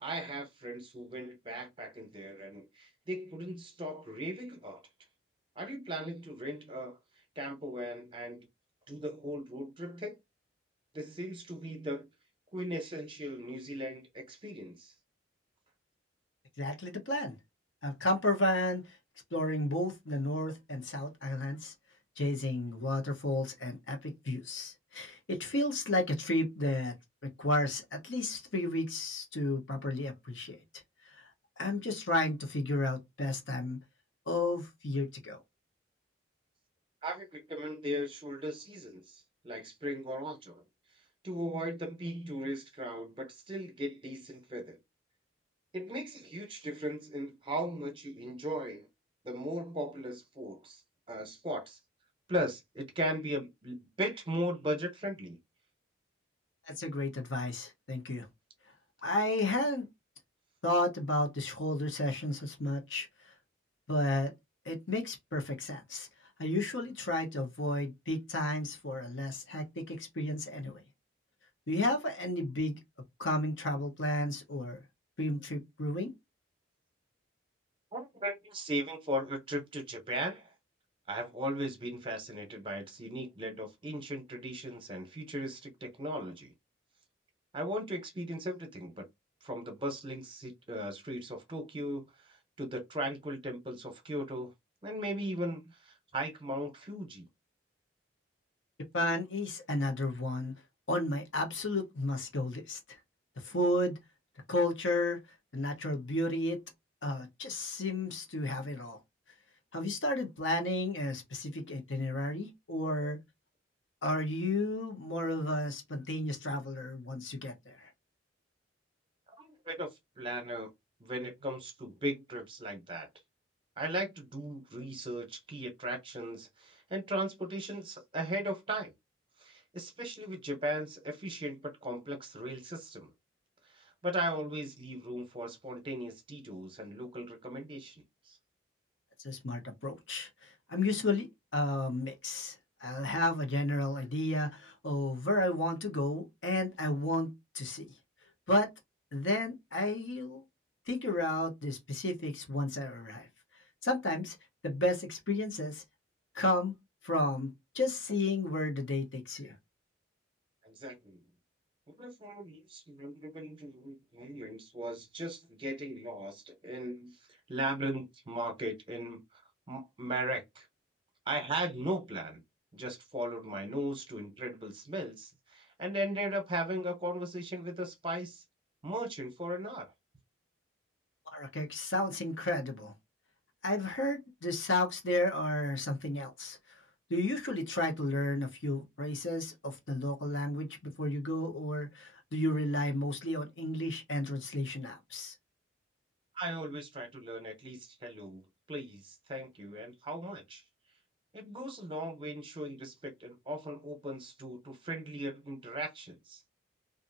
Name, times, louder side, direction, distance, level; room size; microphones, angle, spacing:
voice 1, 0.0-4.8 5.6-7.0 7.4-8.4 8.9-10.2 10.9-12.1 12.5-14.9 37.0-40.6 41.2-44.8 45.7-48.9 49.2-50.8 51.1-51.8 52.3-55.4 77.9-80.5 81.1-86.5 87.5-89.1 89.4-94.5 94.8-97.3 119.4-119.9 120.2-120.7 121.0-123.1 123.8-128.9 129.4-133.1 133.7-138.4 160.6-161.2 162.0-167.2 167.5-169.2 169.7-170.7 171.3-172.4 172.7-178.4 178.8-179.9 196.3-198.4 198.7-200.6 201.3-206.4, right 1 dB, 25° right, 0.7 m, -38 dB
voice 2, 16.6-17.4 17.8-18.8 19.3-21.7 22.2-26.9 27.2-30.6 31.2-31.3 31.6-33.8 34.3-35.4 56.7-58.3 59.0-59.9 60.6-63.1 63.9-64.3 64.6-66.1 66.4-70.8 71.7-72.8 73.2-74.8 75.2-76.1 98.9-100.5 100.9-103.0 103.4-104.0 104.5-105.2 105.5-106.6 107.0-109.0 109.7-113.2 114.0-117.9 139.2-147.9 148.5-148.7 149.1-150.4 150.9-153.3 153.8-154.4 154.6-155.8 156.3-156.7 157.0-159.5 181.3-182.9 183.6-186.6 187.1-195.3, left 1 dB, 80° left, 1.0 m, -32 dB
2.6 x 2.5 x 2.6 m
head